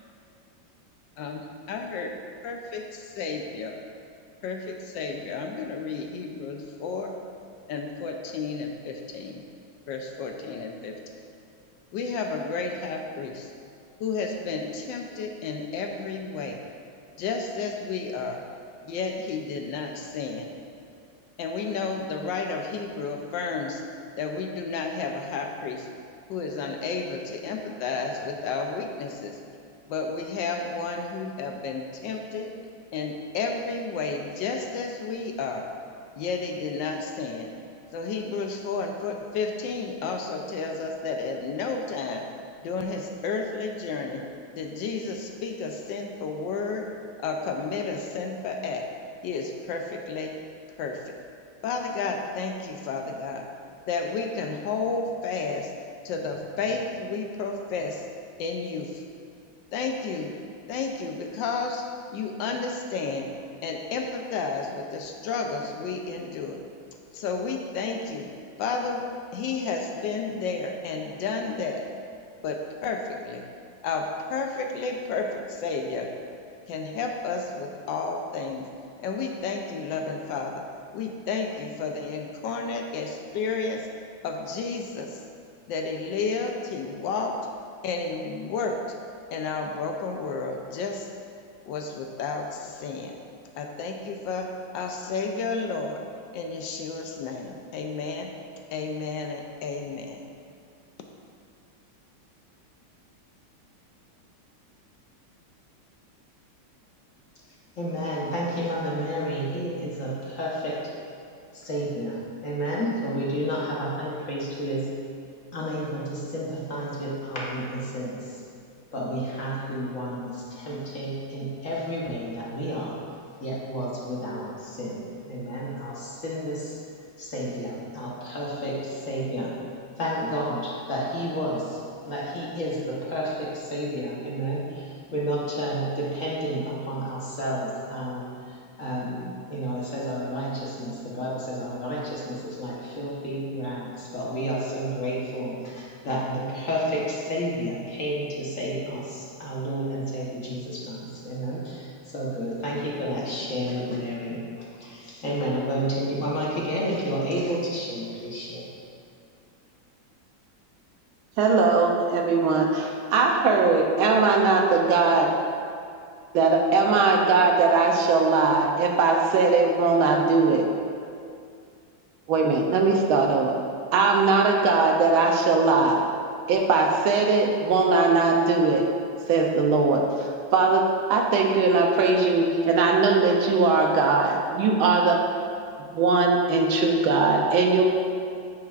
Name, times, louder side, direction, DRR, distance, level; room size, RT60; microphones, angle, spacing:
voice 1, 1.2-2.1 2.4-3.8 4.4-7.1 7.7-9.4 9.9-11.0 11.9-13.5 14.0-16.6 17.2-18.4 18.8-20.5 21.4-23.8 24.2-25.9 26.3-29.4 29.8-32.5 32.9-35.7 36.2-37.5 37.9-42.2 42.6-44.2 44.5-46.9 47.2-48.9 49.2-50.3 50.8-51.2 51.6-53.5 53.9-55.7 56.0-58.1 58.4-59.0 59.7-60.4 60.7-61.8 62.1-63.3 63.6-66.6 67.1-68.3 68.6-69.1 69.3-71.8 72.4-73.4 73.8-76.1 76.7-78.7 79.0-80.6 80.9-83.9 84.2-85.3 85.7-87.4 87.8-89.0 89.3-91.1 91.7-93.2 93.6-96.0 96.3-98.3 98.7-100.2, left 4 dB, 75° left, 3 dB, 1.2 m, -31 dB
voice 2, 107.7-110.8 111.5-114.9 115.5-118.4 118.9-123.0 123.4-126.8 127.2-129.5 130.0-158.7, equal, 45° left, -5 dB, 1.3 m, -31 dB
voice 3, 161.4-165.3 166.3-170.7 172.3-173.5 173.9-176.0 176.5-178.9 179.3-185.2 185.9-187.9, right 4 dB, 85° right, 1 dB, 1.5 m, -20 dB
9.4 x 6.6 x 2.4 m, 2.4 s
omnidirectional pair, 2.2 m